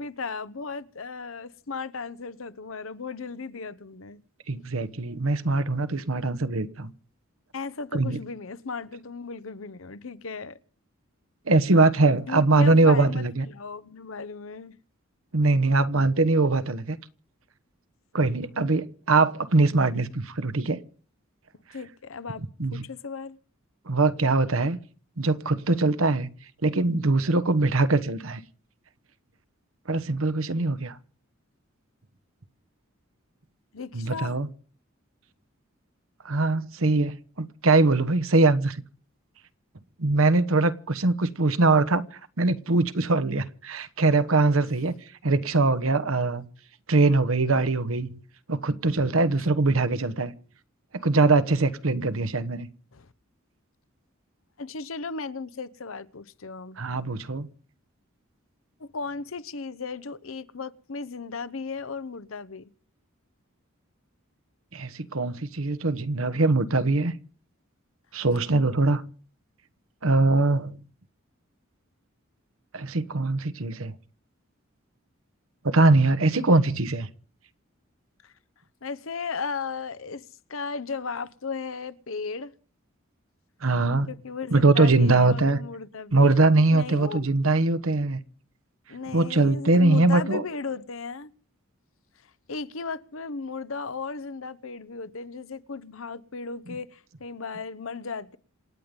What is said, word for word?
भी था, बहुत स्मार्ट आंसर था तुम्हारा, बहुत जल्दी दिया तुमने। Exactly exactly. मैं स्मार्ट हूँ ना तो स्मार्ट आंसर दे देता हूँ। ऐसा तो कुछ भी नहीं है, स्मार्ट तो तुम बिल्कुल भी नहीं हो, ठीक है। ऐसी बात है, आप मानो नहीं वो बात अलग है। अपने बारे में नहीं नहीं आप मानते नहीं वो बात अलग है। कोई नहीं, अभी आप अपनी स्मार्टनेस प्रूफ करो, ठीक है। ठीक है, अब आप पूछो सवाल। वह क्या होता है जो खुद तो चलता है लेकिन दूसरों को बिठाकर चलता है? बड़ा सिंपल क्वेश्चन नहीं हो गया? रिक्शा। बताओ। हाँ सही है, क्या ही बोलूं भाई, सही आंसर है। मैंने थोड़ा क्वेश्चन कुछ पूछना और था, मैंने पूछ कुछ और लिया। खैर आपका आंसर सही है, रिक्शा हो गया, ट्रेन हो गई, गाड़ी हो गई, वो खुद तो चलता है दूसरों को बिठा के चलता है। कुछ ज्यादा अच्छे से एक्सप्लेन कर दिया शायद मैंने। अच्छा चलो मैं तुमसे एक सवाल पूछती हूँ। हाँ पूछो। वो कौन सी चीज है जो एक वक्त में जिंदा भी है और मुर्दा भी? ऐसी कौन सी चीज है जो जिंदा भी है मुर्दा भी है? सोचने दो थोड़ा। आ, ऐसी कौन सी चीज है, पता नहीं यार, ऐसी कौन सी चीज है? वैसे आ, इसका जवाब तो है पेड़। हाँ बट वो तो जिंदा होता है, मुर्दा नहीं होते, वो तो जिंदा ही होते हैं, वो चलते नहीं है बट वो पेड़ होते हैं। एक ही वक्त में मुर्दा और जिंदा पेड़ भी होते हैं, जैसे कुछ भाग पेड़ों के कई बार मर जाते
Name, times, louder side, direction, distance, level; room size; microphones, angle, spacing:
voice 1, 0.0-4.2 7.5-10.6 12.3-14.8 21.7-22.4 22.7-23.4 33.7-34.4 52.9-53.1 54.6-56.8 58.8-62.7 68.3-68.5 78.2-78.3 78.8-82.5 84.1-87.3 88.9-91.3 92.2-98.4, left 4 dB, 75° left, 0.9 m, -36 dB
voice 2, 4.5-6.9 7.9-8.2 11.5-13.5 15.3-17.0 18.1-20.8 22.6-22.8 23.9-24.8 25.2-26.3 26.6-28.4 29.9-31.0 33.9-34.5 36.2-38.8 40.0-44.9 45.2-46.5 46.9-48.2 48.5-50.3 50.9-52.7 56.8-57.5 64.7-67.1 68.1-69.0 70.0-70.8 72.7-73.9 75.6-77.1 83.6-84.1 84.5-85.6 86.1-88.2 89.1-90.4, right 3 dB, 75° right, 1.1 m, -22 dB
27.5 x 9.6 x 5.3 m
head